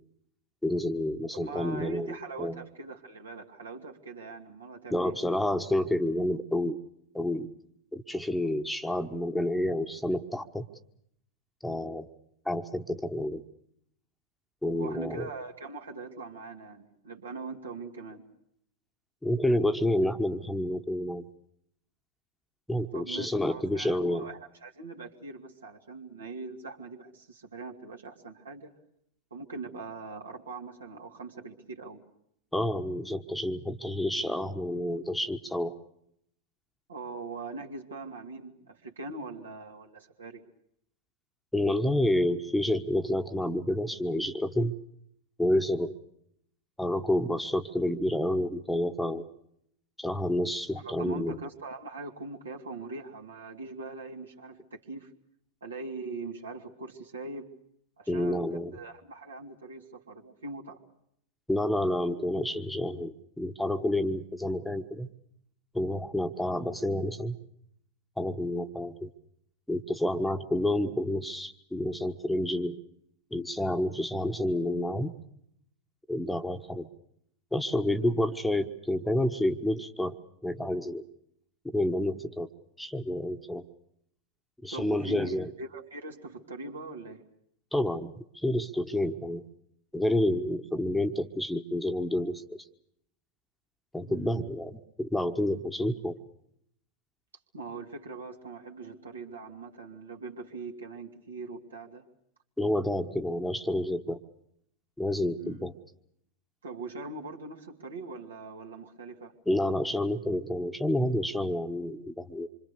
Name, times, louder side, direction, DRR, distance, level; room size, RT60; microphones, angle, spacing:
voice 1, 0.6-2.6 4.9-6.8 7.1-7.5 7.9-10.6 11.6-12.1 12.4-13.4 14.6-15.3 19.2-21.2 22.7-24.3 32.5-35.7 41.5-44.7 45.4-45.9 46.8-49.2 50.0-51.4 58.1-58.7 61.5-65.1 65.7-67.4 68.2-69.1 69.7-72.8 73.3-75.1 76.1-76.9 77.5-80.1 80.4-81.0 81.6-82.5 82.8-83.6 84.6-85.5 87.7-89.4 89.9-92.4 93.9-96.2 102.6-104.2 105.0-105.7 109.5-112.5, left 1 dB, 5° left, 7 dB, 1.3 m, -29 dB
voice 2, 1.3-5.2 14.7-18.2 22.9-28.7 29.3-32.0 36.9-40.4 50.8-55.1 55.6-57.5 58.0-60.8 84.7-87.2 94.1-94.5 97.5-102.1 105.4-105.6 106.6-109.4, right 3 dB, 70° right, 3 dB, 2.9 m, -41 dB
27.0 x 25.0 x 6.9 m, 0.73 s
figure-of-eight pair, 90°, 0 cm